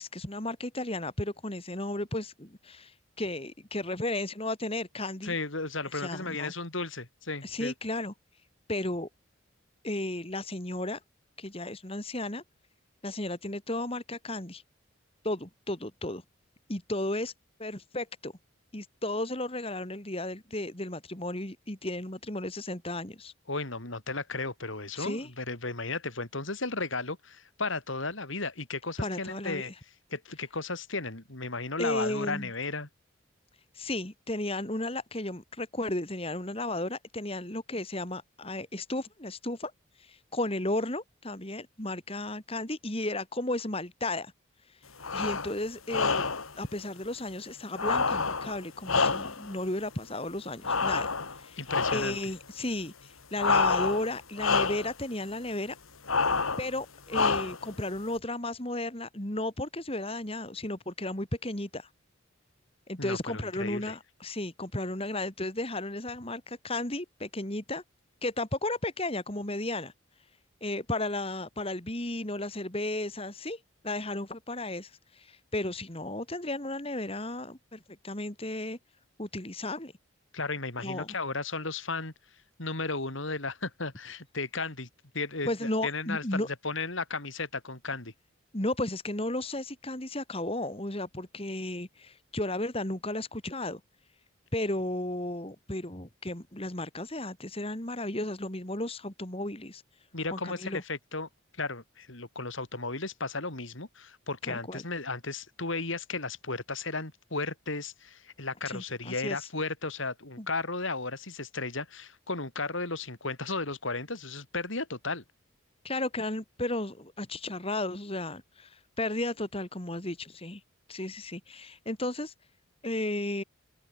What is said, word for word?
es que es una marca italiana, pero con ese nombre, pues, ¿qué, qué referencia uno va a tener? Candy, Sí, o sea, lo o primero que sea, se me viene es no. un dulce. Sí, Sí, sí. claro, pero eh, la señora, que ya es una anciana, la señora tiene toda marca Candy, todo, todo, todo. Y todo es perfecto. Y todo se lo regalaron el día del, de- del matrimonio y, y tienen un matrimonio de sesenta años. Uy, no, no te la creo, pero eso, ¿Sí? pero, pero imagínate, fue entonces el regalo para toda la vida. ¿Y qué cosas Para toda tienen la de, vida. qué, qué cosas tienen? Me imagino lavadora, Eh, nevera. sí, tenían una, la- que yo recuerde, tenían una lavadora, tenían lo que se llama ah, estufa, la estufa, con el horno también, marca Candy, y era como esmaltada. Y entonces, eh, a pesar de los años, estaba blanca, impecable, como si no le hubiera pasado los años, nada. Impresionante. Eh, sí, la lavadora, la nevera, tenían la nevera, pero eh, compraron otra más moderna, no porque se hubiera dañado, sino porque era muy pequeñita. No, Entonces pero compraron increíble. una, sí, compraron una grande, entonces dejaron esa marca Candy pequeñita, que tampoco era pequeña, como mediana, eh, para la, para el vino, la cerveza, sí, la dejaron fue para esas. Pero si no, tendrían una nevera perfectamente utilizable. Claro, y me imagino que No, ahora son los fan número uno de la de Candy. Tien- eh, pues no, Tienen hasta, no, se ponen la camiseta con Candy. no, pues es que no lo sé si Candy se acabó, o sea, porque yo la verdad nunca la he escuchado. pero, pero que las marcas de antes eran maravillosas, lo mismo los automóviles, Mira Juan cómo es el Camilo, efecto, claro, eh, lo- con los automóviles pasa lo mismo, porque tal antes, cual. me, antes tú veías que las puertas eran fuertes, la Sí, carrocería así era es. fuerte, o sea, un carro de ahora si se estrella con un carro de los cincuenta o de los cuarenta, eso es pérdida total. Claro que eran, pero achicharrados, o sea, pérdida total, como has dicho, sí, sí, sí, sí. Entonces,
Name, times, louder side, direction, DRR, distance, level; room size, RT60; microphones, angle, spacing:
voice 1, 0.0-5.3 5.9-6.5 7.4-8.1 8.7-9.1 9.8-11.0 11.4-12.4 13.0-14.6 15.2-16.2 16.7-17.3 17.6-18.3 18.7-23.3 24.9-25.3 29.0-29.7 31.8-32.5 33.7-39.7 40.0-44.3 45.1-46.3 46.6-51.6 51.9-55.8 56.6-61.9 62.9-67.8 68.2-69.9 70.6-78.8 79.2-79.9 80.8-81.2 85.4-86.5 88.5-93.8 94.5-99.8 100.3-100.8 104.5-104.8 108.6-109.5 110.4-110.5 115.8-120.6 120.9-122.3 122.8-123.4, left 1 dB, 30° left, 2.8 m, -34 dB
voice 2, 5.2-7.7 23.5-29.7 30.1-32.9 51.6-52.2 63.0-64.0 80.3-82.1 82.6-84.9 85.1-85.5 85.8-88.1 100.1-101.3 101.6-115.2, left 3 dB, 70° left, 3.9 m, -34 dB
sound 1, 45.0-45.5 45.9-46.5 47.8-49.5 50.6-51.4 51.7-52.2 53.4-54.1 54.4-54.9 56.1-56.7 57.1-57.7, left 4 dB, 90° left, 3.2 m, -27 dB
open air
head